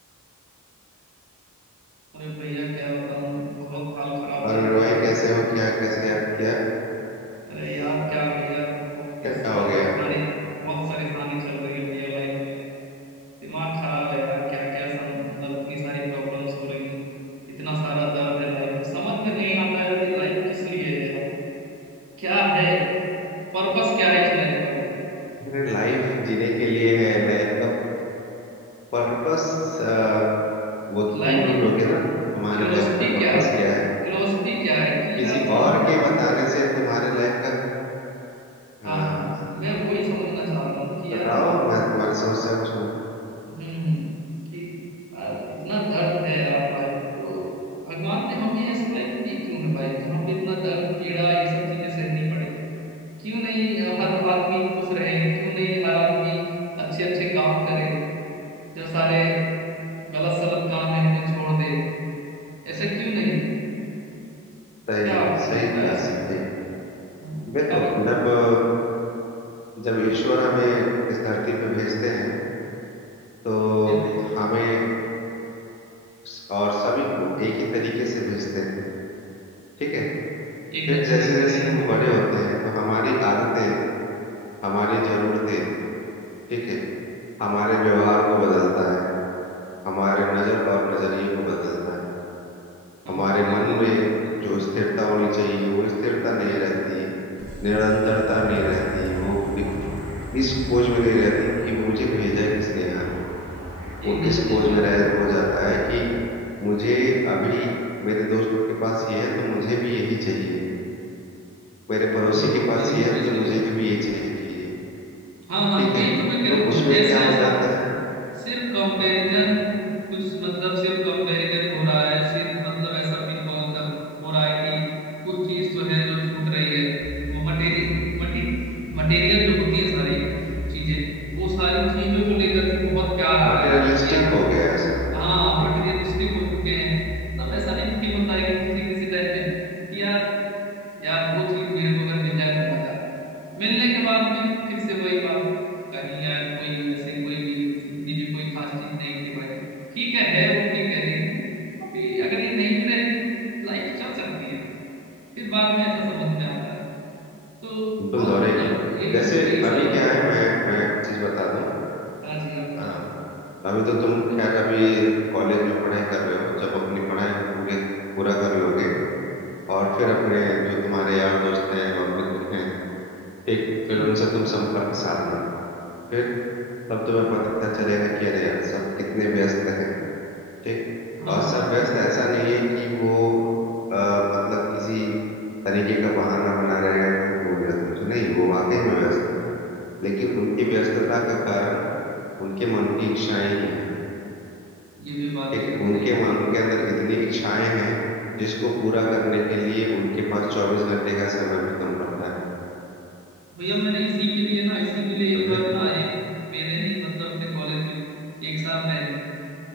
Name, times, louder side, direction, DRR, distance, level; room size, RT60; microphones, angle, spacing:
voice 1, 2.1-5.1 7.5-10.3 10.6-12.6 13.4-17.0 17.5-21.4 22.2-22.8 23.5-24.9 31.1-31.6 32.5-33.5 34.0-35.8 38.8-41.4 43.5-44.1 44.5-44.8 45.1-47.4 47.9-52.5 53.2-56.4 56.8-58.0 58.7-59.4 60.0-61.8 62.6-63.5 65.0-66.4 67.2-67.4 67.7-68.2 73.9-74.3 80.7-82.1 93.1-93.7 94.4-94.5 104.0-105.0 112.3-113.5 115.5-117.5 118.3-119.8 120.1-123.9 124.2-124.8 125.2-126.9 127.3-128.5 128.9-130.2 130.7-131.0 131.3-134.3 135.1-136.9 137.3-139.5 139.9-140.3 141.0-143.0 143.6-145.4 145.9-147.7 148.0-149.5 149.9-151.5 151.8-153.2 153.6-154.6 155.4-156.8 157.6-160.3 162.2-163.0 173.9-174.2 181.2-182.0 195.0-196.1 203.5-208.0 208.4-209.1, right 1 dB, 70° right, -3 dB, 0.5 m, -24 dB
voice 2, 4.4-6.6 9.2-9.9 25.4-27.7 28.9-30.3 30.9-32.1 32.3-32.8 33.1-33.2 33.6-33.8 35.2-37.6 38.8-39.3 41.1-42.9 64.9-66.4 67.5-68.6 69.8-72.3 73.4-74.8 76.3-78.7 79.8-80.1 80.9-83.8 84.6-85.6 86.5-86.8 87.4-89.0 89.8-92.0 93.1-97.1 97.6-99.6 100.3-103.1 104.0-106.1 106.6-107.7 108.0-110.6 111.9-114.7 115.8-116.0 116.5-117.9 119.0-119.1 133.4-135.0 158.0-158.7 159.1-161.7 162.8-163.0 163.6-167.8 168.2-168.9 169.7-172.7 173.5-173.6 173.9-175.4 176.1-176.3 176.9-179.9 180.6-180.8 181.3-183.5 183.9-185.1 185.6-189.4 190.0-191.8 192.4-193.8 195.5-198.0 198.4-202.3 205.3-205.6, left 1 dB, 30° left, -2 dB, 0.3 m, -22 dB
sound 1, 97.4-102.7, equal, 90° left, 0.5 m, -38 dB
sound 2, 98.1-106.3, equal, 85° right, 1.0 m, -35 dB
sound 3, 127.0-138.6, equal, 20° right, 0.6 m, -32 dB
3.3 x 2.0 x 3.2 m, 2.9 s
head